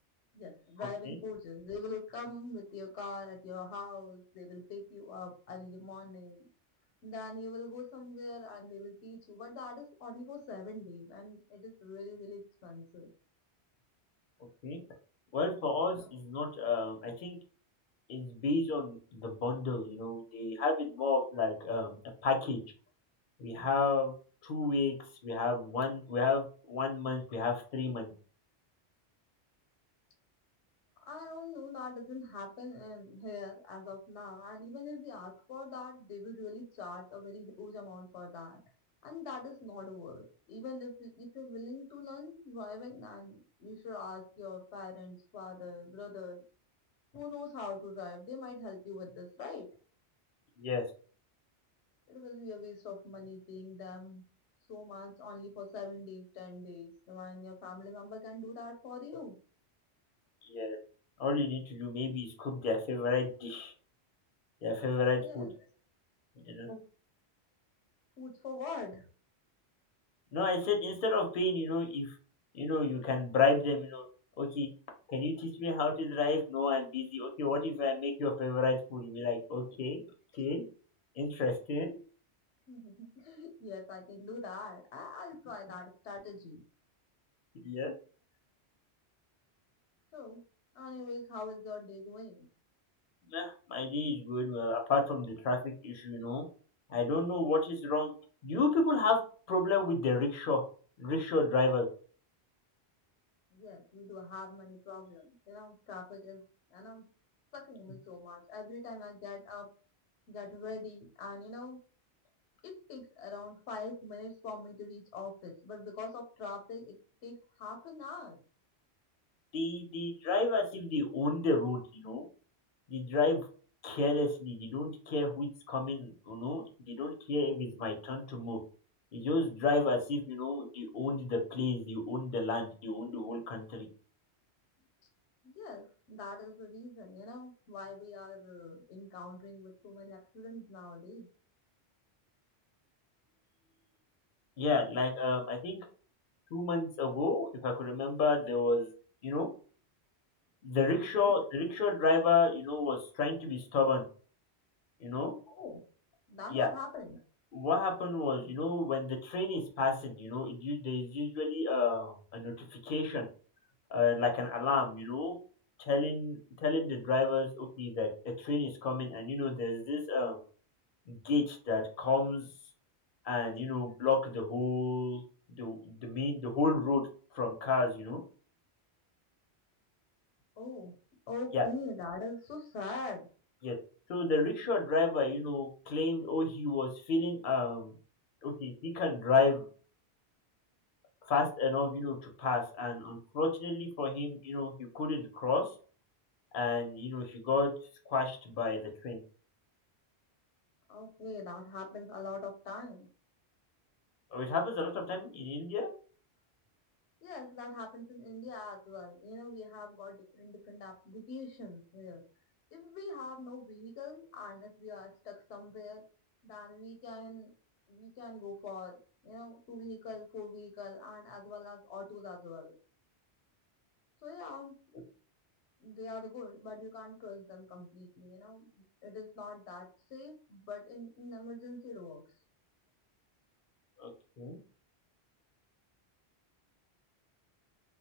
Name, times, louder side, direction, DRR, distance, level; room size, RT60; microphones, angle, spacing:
voice 1, 0.3-6.5 7.0-13.1 15.9-16.1 31.1-38.6 39.0-46.4 47.1-49.7 52.1-54.2 54.7-59.4 65.1-65.5 68.2-69.1 82.7-86.6 90.1-90.4 90.7-92.5 103.5-106.4 106.7-107.1 107.5-109.7 110.3-111.8 112.6-117.0 117.2-118.4 135.4-141.3 151.1-151.3 155.5-155.9 156.3-157.2 180.6-180.9 181.3-183.3 200.9-203.1 207.2-212.2 212.7-216.0 216.4-217.5 217.9-222.7 224.2-224.8 225.8-228.7 229.0-232.2, left 3 dB, 90° left, 5 dB, 0.9 m, -44 dB
voice 2, 15.3-17.4 18.1-22.6 23.4-24.1 24.4-24.9 25.2-28.1 50.6-50.8 60.4-60.8 61.2-63.7 64.6-65.5 66.4-66.8 70.3-72.1 72.5-74.1 74.4-74.7 75.1-80.0 80.3-80.6 81.2-82.0 87.6-87.9 93.3-96.5 96.9-98.1 98.4-99.2 99.5-100.6 101.0-101.9 119.5-122.3 122.9-123.4 123.8-128.6 129.1-133.9 144.6-145.8 146.5-148.9 149.2-149.5 150.6-154.1 155.0-155.3 156.5-156.7 157.5-163.3 163.9-165.4 165.9-168.1 168.4-170.4 171.1-172.5 173.2-175.2 175.6-178.2 181.5-181.6 183.6-183.7 184.1-187.9 188.4-189.7 191.2-195.7 196.5-197.7 198.1-199.2 204.3-205.9 234.0-234.1 234.4-234.6, left 3 dB, 55° left, 3 dB, 0.7 m, -31 dB
2.2 x 2.1 x 2.7 m, 0.40 s
omnidirectional pair, 1.1 m